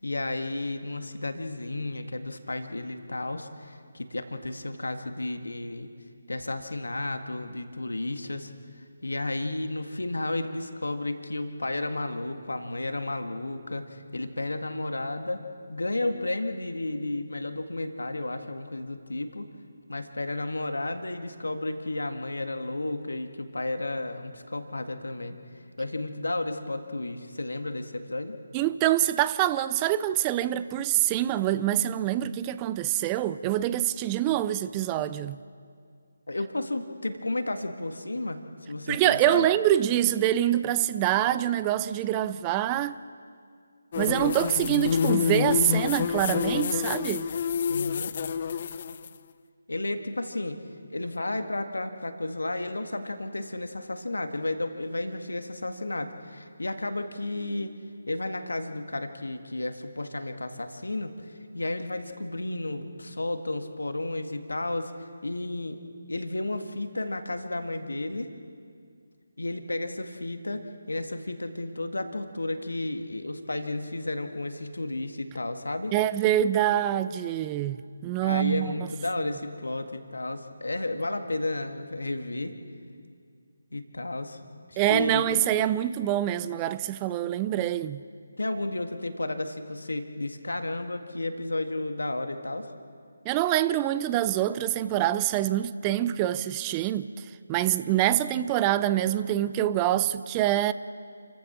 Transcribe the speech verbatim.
E aí, numa cidadezinha que é dos pais dele e tal, que te- aconteceu um caso de, de, de assassinato de turistas. E aí, no final, ele descobre que o pai era maluco, a mãe era maluca, ele perde a namorada, ganha o prêmio de, de- de melhor documentário, eu acho, alguma coisa do tipo, mas perde a namorada e descobre que a mãe era louca e que o pai era um psicopata também. Eu achei muito da hora esse plot twist. Você lembra desse episódio? Então, você tá falando, sabe quando você lembra por cima, mas você não lembra o que que aconteceu? Eu vou ter que assistir de novo esse episódio. Eu posso, tipo, comentar assim por cima, se você Porque eu, eu quiser. lembro disso, dele indo pra cidade, o negócio de gravar, mas eu não tô conseguindo, tipo, ver a cena claramente, sabe? Ele é tipo assim, ele vai pra, pra, pra coisa lá e ele não sabe o que aconteceu nesse assassinato. Ele vai, dar- ele vai investigar esse assassinato. E acaba que ele vai na casa do cara que, que é supostamente o assassino. E aí ele vai descobrindo sótãos, porões e tal. E ele vê uma fita na casa da mãe dele. E ele pega essa fita, e nessa fita tem toda a tortura que os pais deles fizeram com esses turistas e tal, sabe? É verdade. Aí é muito da Nossa. hora esse plot e tal. É, vale a pena rever e tal. É, não, esse aí E é muito bom mesmo, agora que você falou, eu lembrei. tem algum de outra temporada assim que você diz, caramba, que episódio da hora e tal? Eu não lembro muito das outras temporadas, faz muito tempo que eu assisti, mas nessa temporada mesmo tem um que eu gosto que é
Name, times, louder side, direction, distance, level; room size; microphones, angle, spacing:
voice 1, 0.0-5.9 6.3-8.5 9.0-19.5 19.9-25.4 25.8-28.3 36.3-39.5 47.6-48.1 49.7-50.6 50.9-57.7 58.1-64.9 65.2-65.8 66.1-68.3 69.4-75.9 78.2-82.6 83.7-84.4 84.7-85.3 88.4-92.7, left 2 dB, 75° left, 1.8 m, -32 dB
voice 2, 28.5-35.4 38.9-43.0 44.0-47.3 75.9-78.9 84.8-88.0 93.2-100.7, right 13 dB, 20° right, 0.5 m, -25 dB
sound 1, 43.9-49.1, left 7 dB, 40° left, 0.6 m, -27 dB
28.5 x 15.0 x 6.1 m
figure-of-eight pair, 150°, 0 cm